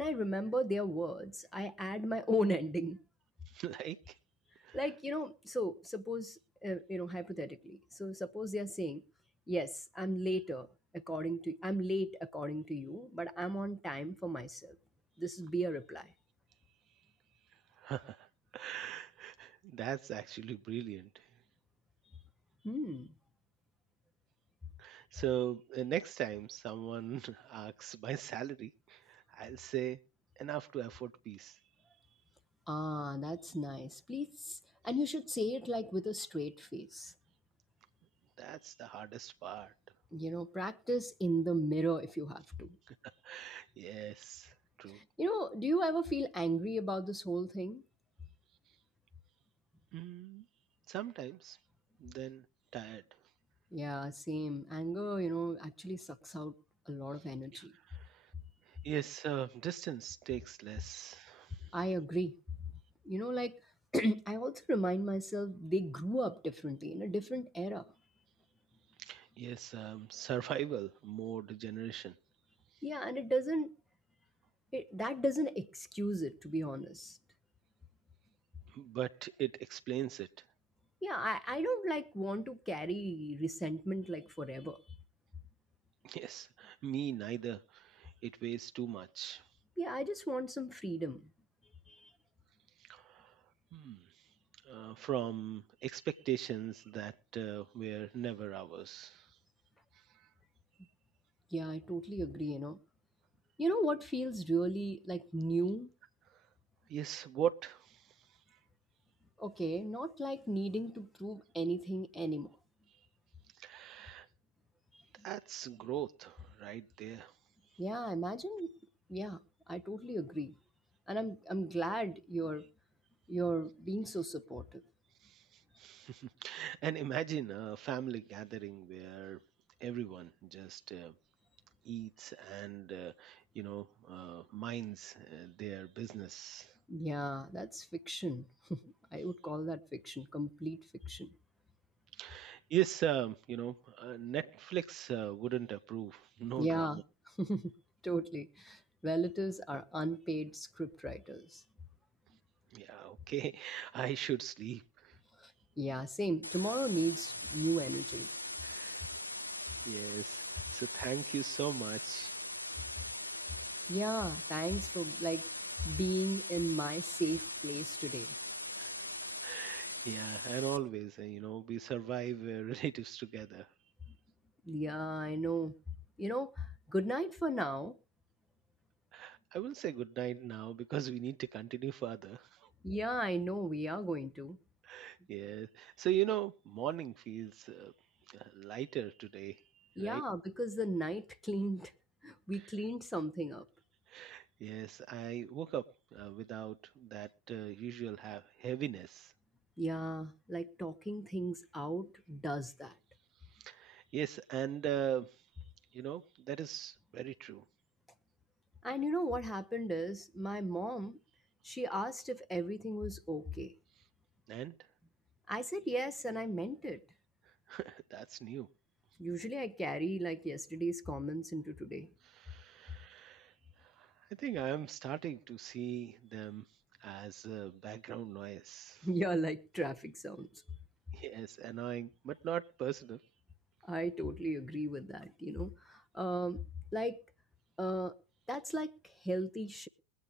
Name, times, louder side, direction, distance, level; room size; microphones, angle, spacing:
voice 1, 0.0-3.0 4.7-9.0 9.5-10.7 10.9-14.7 15.2-16.1 22.6-23.1 32.7-34.6 34.8-37.1 40.1-42.8 44.9-47.8 53.7-56.5 56.9-57.7 61.7-62.3 63.0-63.5 63.9-67.9 72.8-73.7 74.7-77.2 81.0-84.8 89.8-91.3 91.9-92.1 101.5-102.8 103.6-105.9 109.4-112.5 114.9-115.0 117.8-118.7 119.1-119.4 119.7-120.5 121.1-122.7 123.3-124.8 136.9-138.4 138.7-138.8 139.1-140.8 141.0-141.3 146.6-147.0 147.4-147.7 148.0-151.6 155.4-155.5 155.8-158.3 163.9-165.4 165.8-168.3 174.6-175.7 176.2-178.0 182.8-184.6 190.0-191.9 192.2-193.6 199.8-202.9 208.8-211.2 211.6-213.7 215.5-217.0 219.2-222.1 229.0-230.5 233.8-236.6 236.9-237.2 237.8-238.2 238.5-239.9, right 1 dB, 5° left, 1.0 m, -36 dB
voice 2, 3.5-4.2 4.6-4.8 16.9-17.1 17.5-21.3 24.8-30.0 30.4-31.6 38.4-39.7 42.9-45.0 49.9-50.4 50.9-51.6 52.0-52.5 52.7-53.2 57.1-58.3 58.6-61.8 69.0-72.2 72.7-72.8 78.7-80.5 86.0-89.5 92.8-93.4 93.7-94.3 94.6-99.4 99.9-100.3 106.3-106.5 106.9-108.6 112.9-113.0 113.5-114.3 115.1-117.4 125.2-129.4 129.8-131.1 131.8-136.8 142.1-147.0 152.7-155.2 158.6-159.0 159.8-162.4 168.8-169.1 169.4-173.7 179.1-182.7 184.8-187.9 188.3-190.2 192.5-192.7 194.1-199.3 203.5-205.4 205.9-207.6 214.5-214.9 217.4-218.7 222.2-226.6 227.0-229.1 231.1-233.2, right 11 dB, 35° right, 0.6 m, -40 dB
sound 1, 156.4-170.8, left 1 dB, 85° left, 0.7 m, -41 dB
22.0 x 8.2 x 3.6 m
figure-of-eight pair, 90°, 0 cm